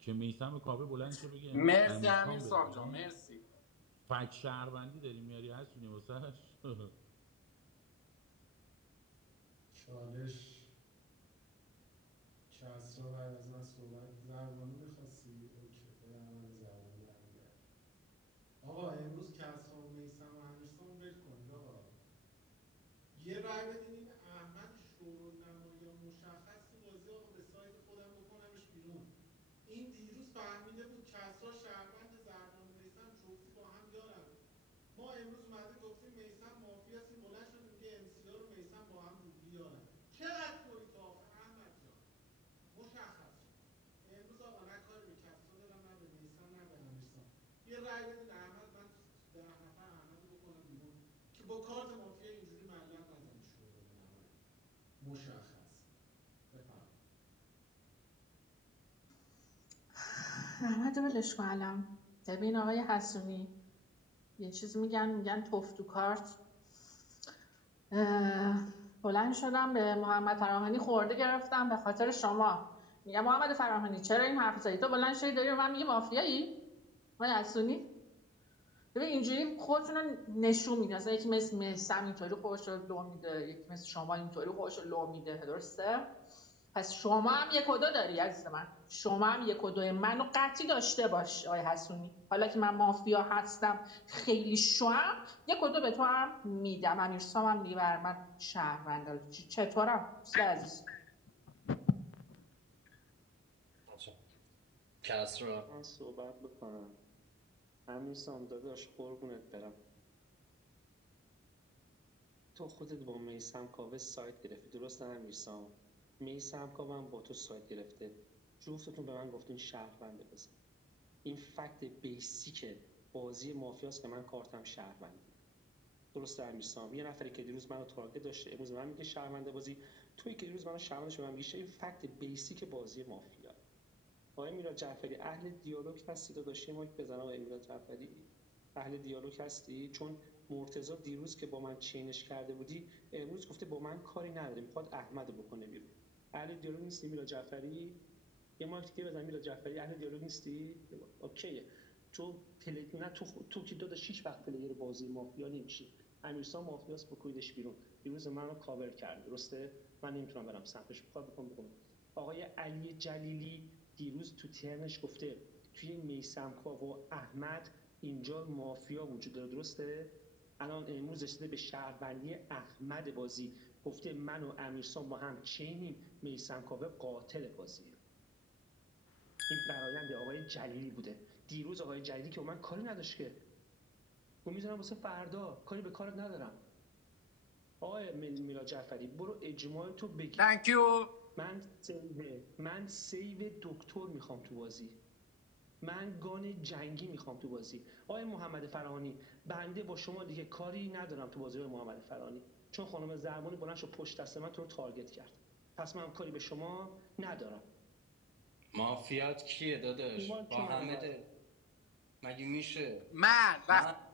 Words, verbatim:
که میثم کاوه بلند شه بگه مرسی امیر صاحب جان، مرسی. فک شهروندی داری میاری حسونی واسش. چالش کسرا بعد از من صحبت. زربانو میخواستی؟ اوکی به عمل زربانو برمیگرد. آقا امروز کسرا و میثم و امیرسام ول کنید آقا، یه رای بدین این احمد شورالنمایان مشخص تو بازی آقا به سایت خودم بکنمش بیرون. این دیروز فهمیده بود کسرا شهروند، زربانو و میثم جفتی با هم یارن. ما امروز اومده گفتیم میثم مافیاست، این بلند شده میگه ام سی آر و میثم با هم دوبلی یارن. چقدر توری تو آخه احمد جان مشخص شد. امروز آقا نه کاری به کسرا دارم، نه به میثم، نه به امیرسام. یه رای بدید احمد، من ده نفر احمد رو بکنم بیرون که با کارت مافیا اینجوری ملق نزنه شورول نمایی. مشخص. بفرمایید. احمد رو ولش کن الان. ببین آقای حسونی، یه چیز میگن میگن توف تو کارت. بلند شدم به محمد فراهانی خورده گرفتم به خاطر شما. میگم محمد فراهانی چرا این حرف زدی؟ تو بلند شدی داری به من میگی مافیایی؟ آقای حسونی ببین اینجوری خودتون رو نشون میده. مثلا یکی مثل میثم اینطوری خودش رو لو میده، یکی مثل شما اینطوری خودش رو لو میده، درسته؟ پس شما هم یک و دو داری عزیز من. شما هم یک و دو منو قطعی داشته باش آقای حسونی. حالا که من مافیا هستم خیلی شوام، یک و دو به تو هم میدم. امیرسام هم دیگه بر من شهروند. چطورم سه عزیز؟ کسرا من صحبت بکنم. امیرسام داداش قربونت برم، تو خودت با میثم کاوه سایت گرفتی، درسته امیرسام؟ میثم کاوه هم با تو سایت گرفته، جفتتون به من گفتین شهرونده. بزن این فکت بیسیک بازی مافیاست که من کارتم شهروندی، درسته امیرسام؟ یه نفری که دیروز منو تارگت داشته امروز من میگه شهرونده بازی، تویی که دیروز منو شهرونده شدم میگه این فکت بیسیک بازی مافیا. آقای میلاد جعفری اهل دیالوگ هستی؟ داداشی ما بزن. آقای میلاد جعفری اهل دیالوگ هستی؟ چون مرتضی دیروز که با من چینش کرده بودی امروز گفته با من کاری نداره، میخواد احمد بکنه بیرون. اهل دیالوگ نیستی میلاد جعفری؟ یه مایک دیگه بزن میلاد جعفری، اهل دیالوگ نیستی؟ اوکیه. تو پلی نه تو تو که داده شش وقت پلیر بازی مافیا نمیشی. امیرسام مافیاس بکنیدش بیرون. دیروز منو کاور کرد، درسته؟ من نمیتونم برم سمتش، بخواد بکنم بکنم. آقای علی جلیلی دیروز تو ترنش گفته توی میثم کاوه و احمد اینجا مافیا وجود داره، درسته؟ الان امروز رسیده به شهروندی احمد بازی، گفته من و امیرسام با هم چینیم، میثم کاوه قاتل بازیه. این برآیند آقای جلیلی بوده. دیروز آقای جلیلی که من کاری نداشت که گفت میذارم واسه فردا، کاری به کارت ندارم. آقای میلاد جعفری برو اجماع تو بگیر. Thank you. من سیو من سیو دکتر میخوام تو بازی، من گان جنگی میخوام تو بازی. آقای محمد فراهانی بنده با شما دیگه کاری ندارم تو بازی. محمد فراهانی چون خانم زربانی بلند شد پشت دست من تو رو تارگت کرد، پس من کاری به شما ندارم. مافیات کیه داداش؟ با همه مگه میشه؟ من من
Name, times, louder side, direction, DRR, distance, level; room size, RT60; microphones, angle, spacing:
voice 1, 0.0-3.0 4.1-6.9, right 6 dB, 85° right, 12 dB, 0.4 m, -43 dB
voice 2, 1.5-3.4 100.3-100.5 101.7-101.8 179.4-180.3 190.4-191.1 213.1-213.9, left 7 dB, 70° left, 17 dB, 0.4 m, -30 dB
voice 3, 9.7-10.7 12.5-17.5 18.6-21.9 23.1-29.0 29.7-34.3 34.9-39.8 40.1-42.0 42.7-43.5 44.0-47.2 47.6-50.9 51.3-54.3 55.0-55.8 56.5-56.9, right 2 dB, 40° right, -3 dB, 4.1 m, -53 dB
voice 4, 59.9-61.8 62.3-63.5 64.4-66.2 67.3-67.4 67.9-68.7 69.0-72.6 73.1-76.5 77.2-77.8 78.9-86.1 86.3-86.4 86.7-100.7, left 2 dB, 20° left, 8 dB, 0.8 m, -34 dB
voice 5, 105.0-105.7 208.7-211.2 212.2-213.0 213.7-213.9, right 4 dB, 55° right, 9 dB, 0.8 m, -39 dB
voice 6, 105.7-106.9 107.9-109.7 112.6-115.7 116.2-118.1 118.6-120.5 121.2-122.8 123.1-125.2 126.1-133.5 134.4-138.3 138.8-140.2 140.5-145.8 146.3-147.9 148.6-155.9 156.2-157.7 158.0-159.7 160.0-161.7 162.2-163.6 164.0-165.4 165.7-167.6 168.0-170.1 170.6-176.0 176.2-178.0 179.5-183.3 184.4-186.5 187.8-190.5 191.4-194.9 195.8-202.4 202.7-205.3 205.8-207.6 210.2-211.0, right 2 dB, 20° right, 8 dB, 0.7 m, -46 dB
28.0 x 11.5 x 2.7 m, 1.0 s
head